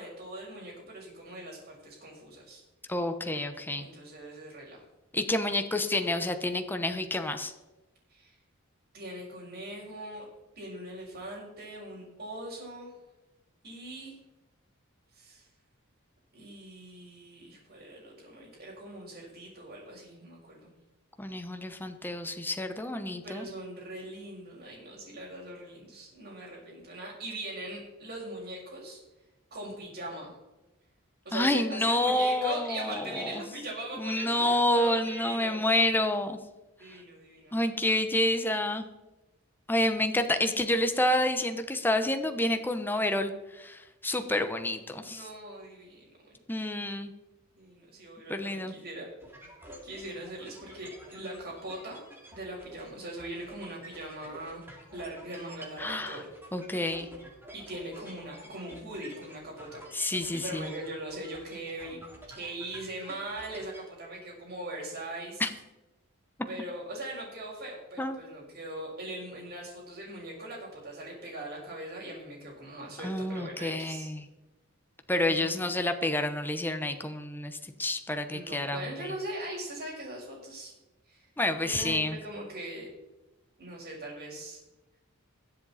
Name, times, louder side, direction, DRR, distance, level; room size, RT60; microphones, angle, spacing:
voice 1, 0.0-2.6 3.7-4.8 8.1-8.3 8.9-10.2 10.5-12.9 13.6-14.1 15.1-15.5 16.3-20.7 22.9-29.0 29.5-30.3 31.2-35.7 36.8-37.8 45.0-46.4 47.5-49.1 49.8-52.0 52.3-54.6 54.9-56.3 57.5-59.7 60.4-62.0 62.3-65.4 66.5-74.1 75.2-75.6 78.3-80.7 81.1-81.3 81.6-82.9 83.6-84.6, right 1 dB, 50° right, -8 dB, 4.7 m, -41 dB
voice 2, 2.9-3.8 5.1-7.5 21.2-23.5 31.3-33.4 34.0-36.4 37.5-38.8 39.7-45.3 46.5-47.1 48.3-48.7 55.8-56.2 56.5-57.1 59.9-60.7 65.4-65.5 68.0-68.2 73.0-74.2 75.1-79.1 81.4-82.2, left 1 dB, 10° left, 7 dB, 1.0 m, -29 dB
sound 1, 49.2-63.9, right 1 dB, 10° right, 3.1 m, -50 dB
21.5 x 7.6 x 4.2 m, 1.1 s
head